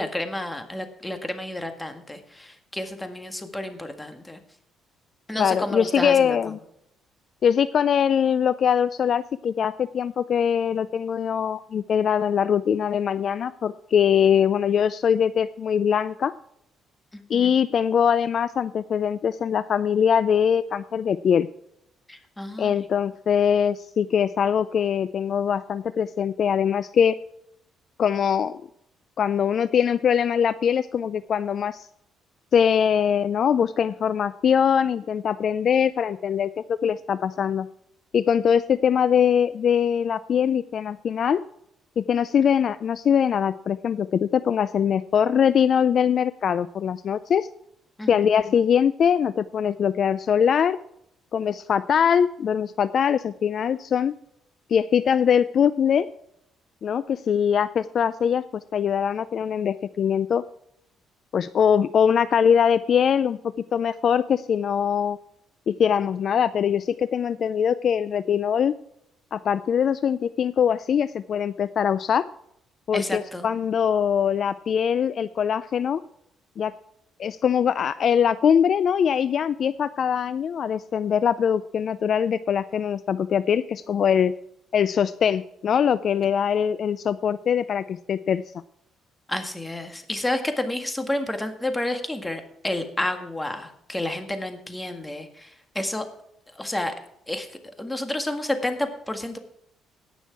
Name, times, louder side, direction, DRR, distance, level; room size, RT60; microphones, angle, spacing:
voice 1, 0.0-4.4 5.3-6.4 17.1-17.5 22.1-22.8 48.0-48.3 72.9-73.5 89.3-96.1 96.5-96.9 97.3-97.5 97.8-99.4, left 1 dB, 10° left, 7 dB, 1.7 m, -30 dB
voice 2, 5.3-6.6 7.4-16.3 17.3-21.5 22.6-27.2 28.0-28.6 29.2-31.9 32.5-37.7 38.1-41.4 42.0-47.5 48.1-50.8 51.3-54.1 54.7-56.1 56.8-58.4 58.7-60.4 61.3-63.4 63.7-65.2 65.7-68.7 69.3-72.3 72.9-76.0 76.6-76.7 77.2-84.3 84.7-88.4, left 8 dB, 55° left, 15 dB, 0.3 m, -22 dB
17.5 x 6.2 x 4.7 m, 0.76 s
cardioid pair, 90°, 0 cm